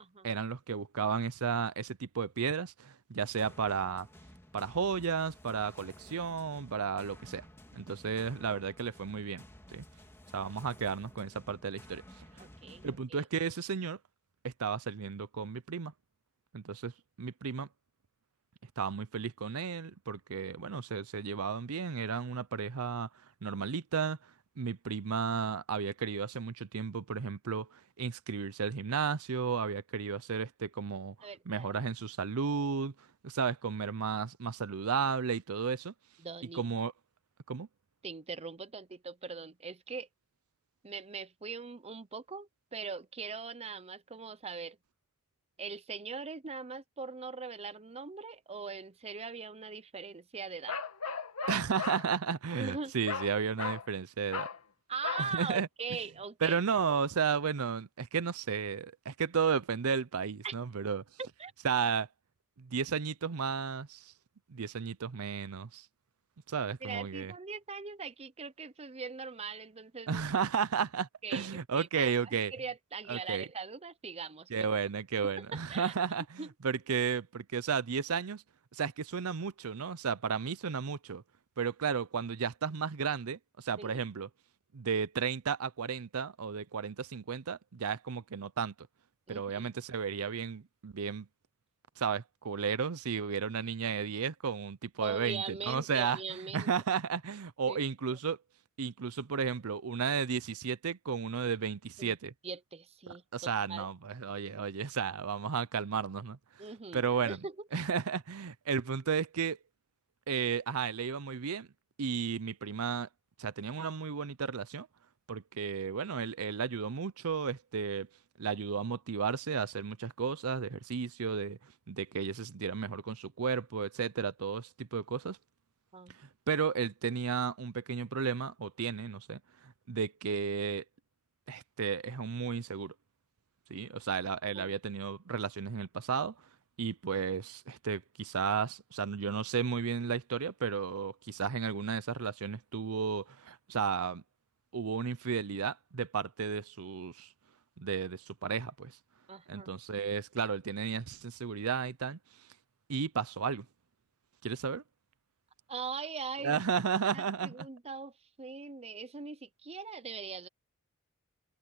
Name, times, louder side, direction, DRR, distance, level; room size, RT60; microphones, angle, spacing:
voice 1, 0.2-4.1 4.5-7.5 7.7-9.4 9.7-9.8 10.3-12.2 12.8-14.0 14.4-15.9 16.5-16.9 17.2-17.7 18.8-23.1 23.4-24.2 24.6-31.1 31.5-32.9 33.2-35.9 36.5-36.9 37.5-37.7 51.5-54.5 55.2-55.7 56.4-61.0 61.6-62.1 62.6-64.1 64.5-65.9 66.5-67.3 70.1-72.5 73.1-73.4 74.5-78.4 78.7-81.2 81.6-84.3 84.7-88.7 89.3-91.3 92.0-96.2 96.5-98.4 98.8-102.3 103.1-106.4 106.9-107.4 107.7-109.6 110.3-111.7 112.0-113.1 113.4-114.9 115.3-118.1 118.4-125.4 126.1-130.8 131.5-132.9 133.7-136.3 136.8-144.2 144.7-147.3 147.8-148.9 149.5-152.2 152.9-153.7 154.4-154.8 156.4-157.6, right 6 dB, 75° right, 0.6 m, -33 dB
sound 1, 3.4-13.0, left 1 dB, 10° left, 2.6 m, -55 dB
voice 2, 12.4-13.2 31.2-31.7 36.2-36.7 38.0-40.1 40.8-44.8 45.6-50.8 52.6-52.9 54.9-56.6 60.4-60.5 61.4-61.5 66.8-70.2 71.2-71.5 71.7-74.5 75.2-75.9 76.4-76.5 83.8-84.0 89.3-89.7 95.0-96.7 97.7-97.8 98.1-98.2 102.0-102.1 102.4-103.9 106.6-107.9 125.9-126.2 134.5-134.8 149.3-149.7 155.7-156.6 157.1-158.1 158.4-160.5, right 5 dB, 30° right, 0.7 m, -41 dB
Bark, 50.7-52.1 53.1-53.3 53.6-53.9 54.3-54.6 55.0-55.3, left 5 dB, 80° left, 1.9 m, -36 dB
open air
head